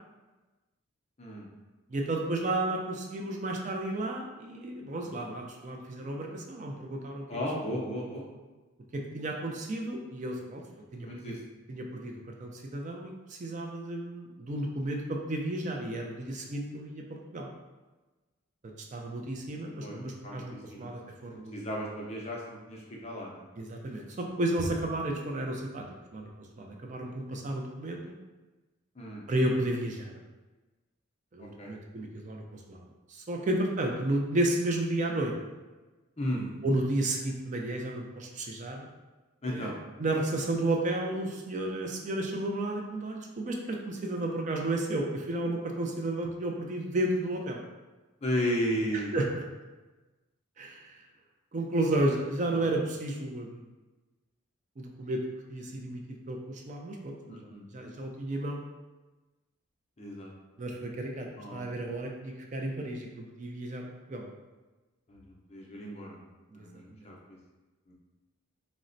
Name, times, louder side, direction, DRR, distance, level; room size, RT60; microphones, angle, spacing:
voice 1, 1.9-7.3 8.9-10.6 10.9-11.3 11.7-12.1 12.4-17.0 17.3-17.5 18.6-20.5 20.8-21.5 23.6-25.8 26.1-26.3 26.6-28.1 29.3-30.1 31.3-32.8 33.1-35.3 36.6-38.9 39.5-39.7 40.0-47.6 49.1-49.4 50.6-50.9 51.5-53.6 54.8-55.2 55.5-56.0 56.3-58.6 60.6-64.3 66.5-66.7 67.0-67.1, right 1 dB, 35° right, 1 dB, 0.3 m, -32 dB
voice 2, 7.3-8.2 11.0-11.4 19.8-20.0 20.2-20.9 21.5-23.4 29.0-29.2 31.4-31.7 36.2-36.5 39.4-39.7 48.2-49.2 52.5-52.7 57.3-57.6 60.0-60.3 61.4-61.7 65.1-66.3 66.5-67.4 67.9-68.0, equal, 30° left, -2 dB, 0.5 m, -35 dB
4.0 x 2.1 x 2.5 m, 1.2 s
head